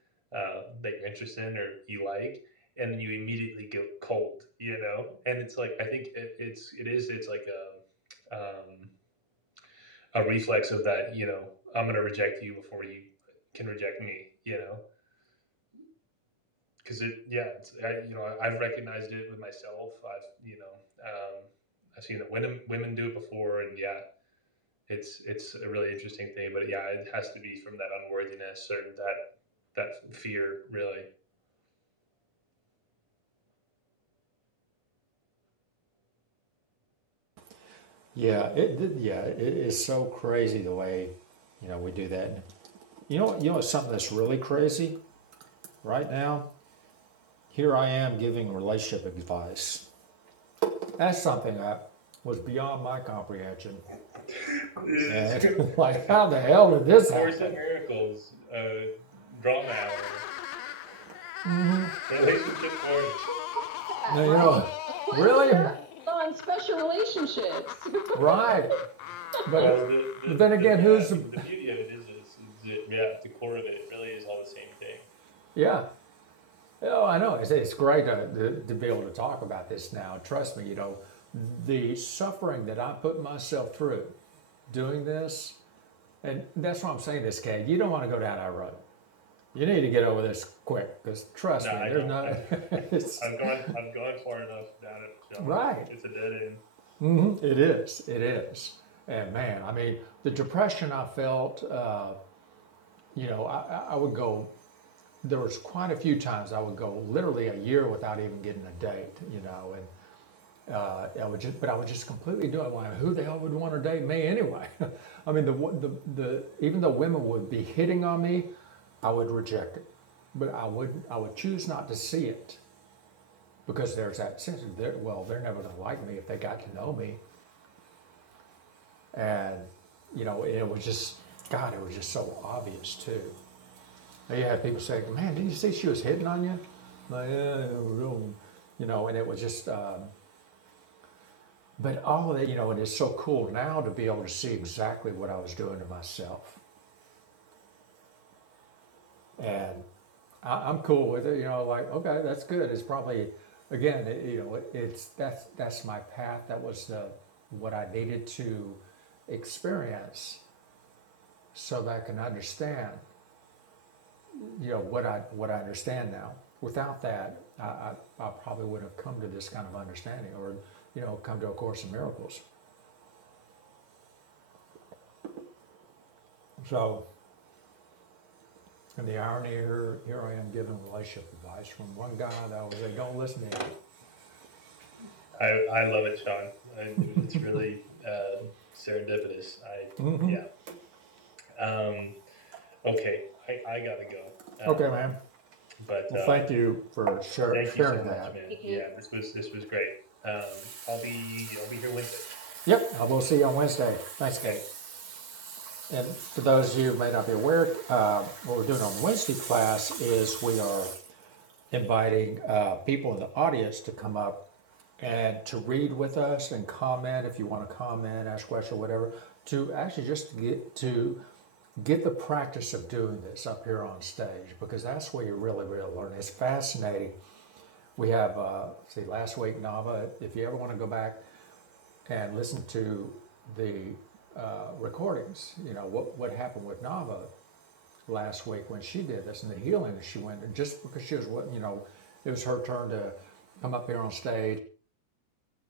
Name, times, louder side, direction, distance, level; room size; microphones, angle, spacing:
voice 1, 0.3-2.3 2.8-7.8 8.3-8.9 9.6-13.0 13.5-14.8 15.7-15.8 16.8-21.4 21.9-24.0 24.9-29.2 29.7-31.0 53.9-55.6 55.9-56.0 56.3-56.5 56.9-60.2 60.8-61.2 61.9-63.2 69.6-75.0 91.6-92.6 93.2-95.5 95.9-96.6 182.3-182.4 182.7-183.1 183.5-183.7 184.9-188.4 188.7-189.9 190.2-190.4 191.5-192.5 192.8-194.3 194.6-195.1 195.9-196.5 197.5-199.9 200.2-202.2 204.4-204.6, right 1 dB, 10° right, 4.5 m, -33 dB
voice 2, 38.2-41.1 41.7-42.3 43.1-44.9 45.9-46.4 47.6-49.0 49.3-49.8 50.6-50.7 51.0-51.8 52.3-53.5 55.1-55.4 55.8-57.5 61.5-61.9 64.1-64.6 65.1-65.7 68.2-68.6 69.5-69.8 70.3-71.2 75.6-75.8 76.8-80.9 81.3-84.0 84.8-85.5 86.2-88.7 89.6-90.4 90.7-91.2 91.4-92.4 92.9-93.0 93.4-93.6 95.4-95.8 97.0-97.8 98.1-98.7 99.1-99.9 100.3-102.1 103.2-104.5 105.2-105.5 105.7-108.5 108.8-109.8 110.7-112.0 112.3-114.6 115.3-118.4 119.0-119.6 120.4-122.3 123.8-127.1 129.2-129.6 130.1-131.1 131.5-133.2 134.3-136.6 137.1-138.3 138.8-140.0 141.8-146.4 149.4-149.7 150.5-153.3 153.7-154.9 155.2-155.3 155.6-157.1 157.6-158.7 159.3-159.4 159.6-160.3 161.7-162.9 164.4-166.2 166.8-167.3 167.6-167.9 168.2-168.8 169.1-170.5 171.0-172.1 176.7-176.9 179.0-181.0 182.0-183.6 190.0-190.4 194.7-195.1 196.3-198.3 202.7-204.6 205.9-210.9 211.7-213.7 214.0-214.3 215.0-219.1 219.5-221.1 221.9-222.0 222.3-223.2 223.5-224.4 224.7-227.1 228.0-228.7 229.1-230.1 230.4-231.1 232.1-233.1 233.6-233.9 234.4-235.2 235.6-237.2 238.1-240.7 241.1-241.8 242.3-243.1 243.6-244.6, right 6 dB, 75° right, 3.7 m, -28 dB
sound 1, 59.6-70.9, left 14 dB, 85° left, 2.6 m, -38 dB
voice 3, 64.0-64.6 65.1-65.7 66.1-68.2 68.5-68.8 69.3-69.7 198.5-198.8, right 2 dB, 25° right, 1.6 m, -30 dB
23.5 x 9.2 x 4.9 m
omnidirectional pair, 4.0 m